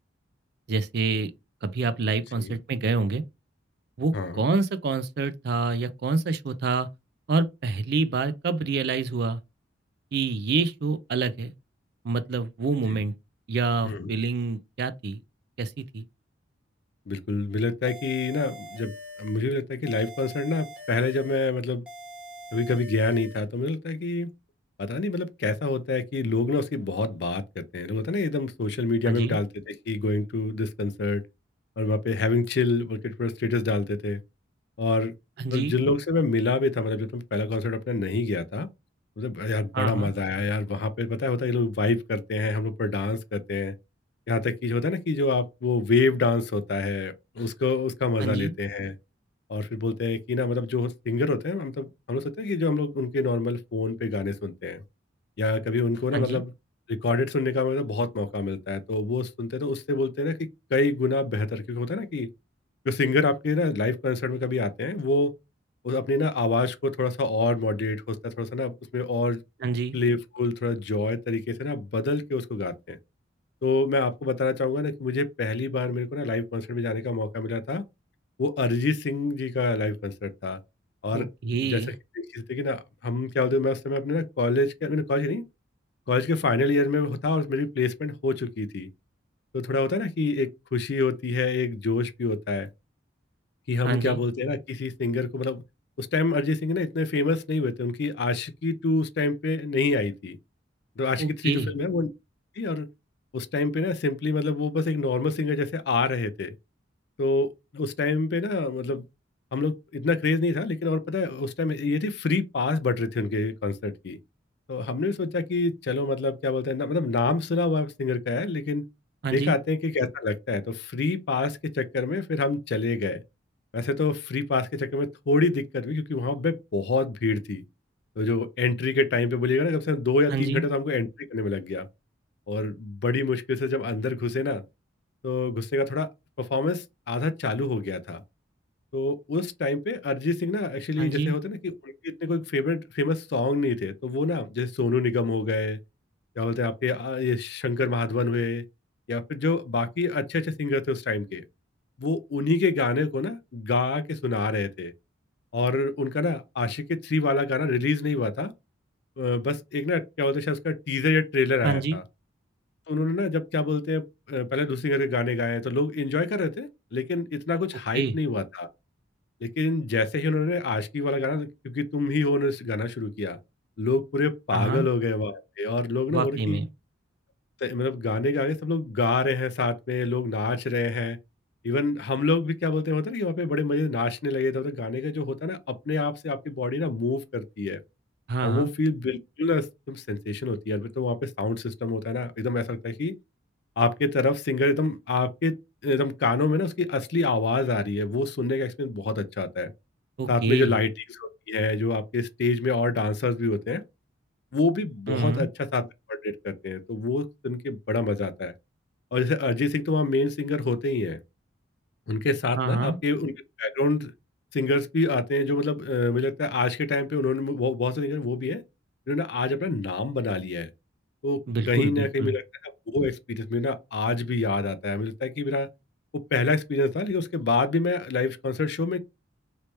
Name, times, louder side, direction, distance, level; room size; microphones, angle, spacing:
voice 1, 0.7-1.3 1.6-3.2 4.0-6.9 7.3-9.4 10.1-11.5 12.0-13.1 13.5-15.2 15.6-16.0 29.1-29.4 35.4-35.7 39.7-40.1 48.2-48.5 56.1-56.4 69.6-70.0 81.1-81.9 93.8-94.2 101.2-101.7 119.2-119.5 130.3-130.6 141.0-141.3 161.6-162.0 167.9-168.1 174.5-174.8 176.1-176.7 188.3-188.7 200.2-200.7 205.1-205.5 212.6-213.0 221.5-222.3, right 4 dB, 55° right, 0.4 m, -27 dB
voice 2, 17.1-18.9 19.2-21.8 22.5-24.3 24.8-31.2 31.8-34.2 34.8-35.1 35.5-38.7 39.2-43.7 44.3-48.9 49.5-54.8 55.4-56.5 56.9-60.4 60.7-62.3 62.9-65.3 65.8-69.4 69.9-73.0 73.6-77.8 78.4-80.6 81.0-81.3 81.7-81.8 82.1-85.4 86.1-88.9 89.5-92.7 93.7-95.6 96.0-100.4 101.0-102.1 102.6-102.9 103.3-106.5 107.2-109.0 109.5-114.2 114.7-118.8 119.3-123.2 123.7-127.6 128.2-131.9 132.5-134.6 135.2-136.1 136.4-138.2 138.9-145.8 146.4-148.6 149.1-151.4 152.0-154.9 155.5-158.5 159.2-162.0 162.9-168.7 169.4-173.4 173.8-176.6 177.6-181.2 181.6-187.8 188.4-193.1 193.8-195.5 195.8-199.7 200.3-203.8 204.5-208.5 209.1-211.2 212.1-213.3 213.6-214.1 214.5-218.6 219.1-220.7 221.2-221.4 221.7-225.7 226.1-229.0, left 3 dB, 60° left, 0.4 m, -26 dB
sound 1, 17.9-19.4 19.9-21.4 21.9-23.4, left 1 dB, 5° right, 1.2 m, -43 dB
3.2 x 2.9 x 3.1 m
head